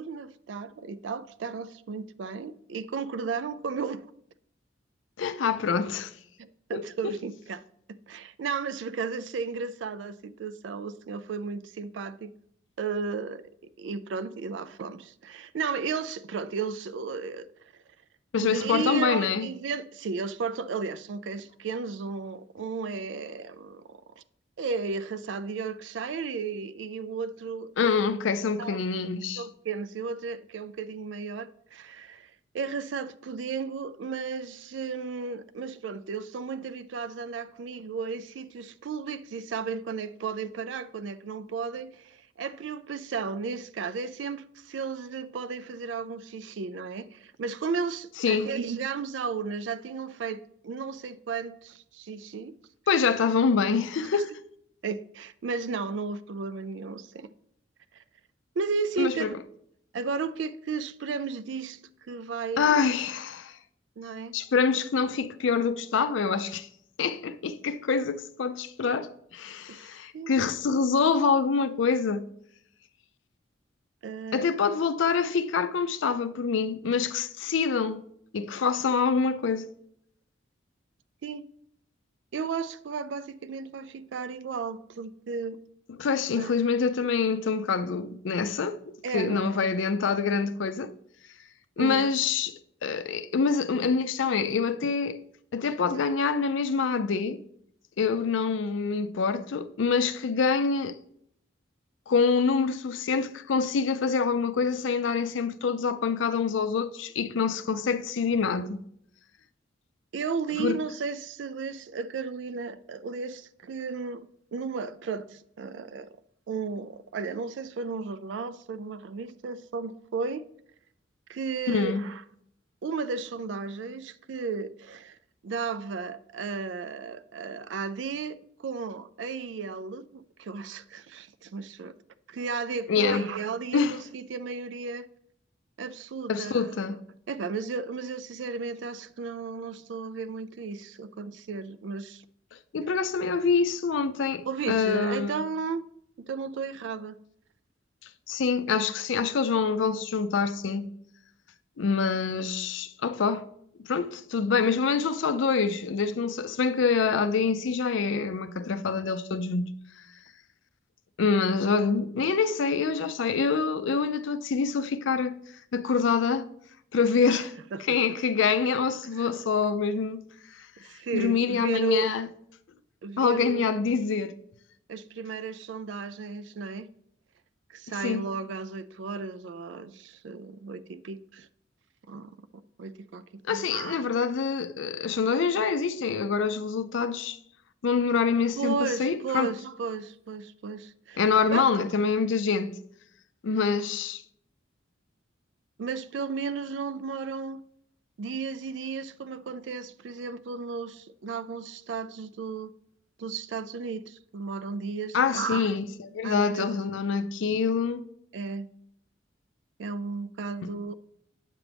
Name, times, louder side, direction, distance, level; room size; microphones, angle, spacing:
voice 1, 0.0-4.1 6.4-7.6 8.1-12.3 12.8-13.5 13.8-17.5 18.4-24.2 24.6-27.7 28.6-28.8 29.4-52.5 53.4-53.5 54.8-57.3 58.6-59.3 59.9-61.8 62.1-62.9 64.0-64.3 69.7-69.9 70.1-70.4 74.0-74.5 81.2-81.4 82.3-85.6 86.4-86.5 89.0-89.7 91.8-92.1 95.9-96.1 110.1-114.3 114.5-116.1 116.5-120.5 121.3-122.2 122.8-125.2 125.4-131.9 132.3-135.1 135.8-136.7 137.3-142.2 144.5-145.9 146.2-147.2 167.3-167.4 167.7-167.8 169.2-169.3 170.8-172.1 173.0-173.7 174.9-176.9 177.7-181.5 182.1-182.3 182.8-183.2 183.5-184.0 188.6-191.2 191.5-191.7 195.8-197.6 198.2-202.7 203.2-205.8 206.2-206.8 208.3-208.7 209.8-210.9, right 5 dB, 70° right, 0.4 m, -34 dB
voice 2, 5.2-6.1 6.7-7.1 18.3-19.5 27.8-29.4 48.2-48.5 52.9-54.3 59.0-59.3 62.6-63.5 64.3-66.7 67.0-72.3 74.3-78.0 78.3-79.7 86.0-90.9 91.8-95.2 95.5-97.4 98.0-101.0 102.1-108.8 110.6-110.8 121.7-122.0 132.9-133.2 133.7-134.0 136.3-137.0 142.7-145.4 148.3-150.9 151.8-153.5 153.8-159.7 161.2-165.4 165.7-166.5 166.9-167.5 167.9-170.2 171.1-172.3 173.2-174.4 178.0-178.3 183.5-187.4 187.8-189.5 191.2-192.7 193.4-194.2 205.1-205.9 206.1-208.1 210.6-210.7, left 5 dB, 80° left, 0.5 m, -26 dB
9.1 x 7.2 x 3.4 m
head